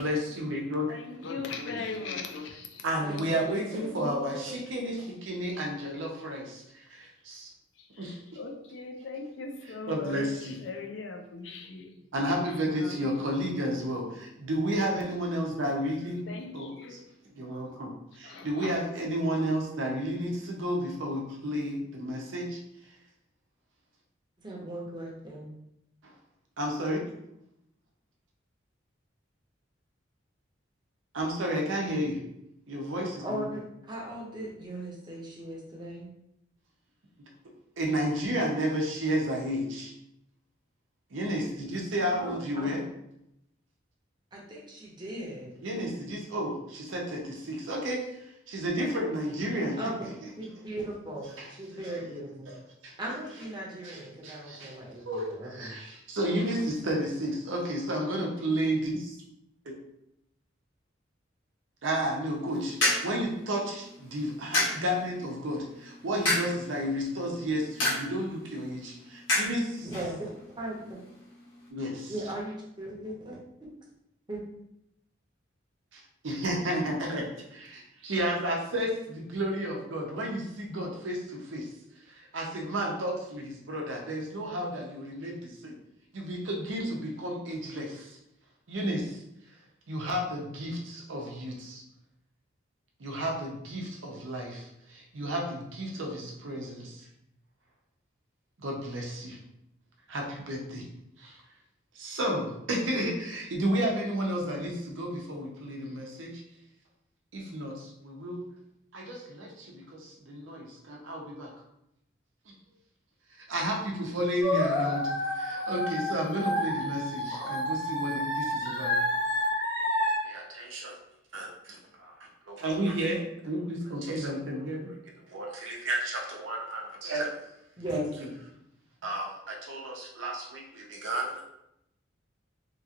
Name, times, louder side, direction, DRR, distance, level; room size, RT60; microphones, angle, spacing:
voice 1, 0.0-1.0 1.7-1.8 2.8-7.5 8.0-8.2 9.9-10.6 12.1-16.3 16.5-17.0 17.4-22.6 26.0-26.1 26.6-27.0 31.1-32.2 32.7-33.4 37.4-39.9 41.1-42.8 45.6-48.1 48.5-49.8 51.4-51.5 51.8-51.9 52.5-52.9 53.8-54.8 55.1-59.0 61.8-69.9 71.7-72.1 75.9-77.2 77.5-81.7 82.1-85.8 86.1-88.2 88.7-89.2 89.9-91.8 93.0-97.1 98.6-99.4 100.1-100.9 101.2-101.4 101.9-106.4 107.3-108.5 108.9-111.5 112.5-112.6 113.4-119.0 120.2-121.0 121.3-124.9 125.3-127.3 127.9-128.1 129.0-131.4, equal, 85° right, 0 dB, 0.7 m, -32 dB
voice 2, 0.9-3.9 7.8-11.9 12.4-13.0 16.3-17.0 18.2-18.8, left 4 dB, 70° left, 4 dB, 0.4 m, -40 dB
voice 3, 3.4-4.7 24.4-25.6 33.2-36.1 42.2-42.7 44.3-45.5 49.8-50.1 50.4-52.5 53.0-55.8 69.8-71.0 72.1-73.4 74.3-74.5 127.8-128.1, right 1 dB, 25° right, -4 dB, 0.7 m, -38 dB
sound 1, 62.3-71.7, left 1 dB, 85° left, 1.3 m, -33 dB
sound 2, 114.4-120.2, left 1 dB, 40° left, 0.8 m, -29 dB
2.9 x 2.4 x 2.8 m, 0.80 s
head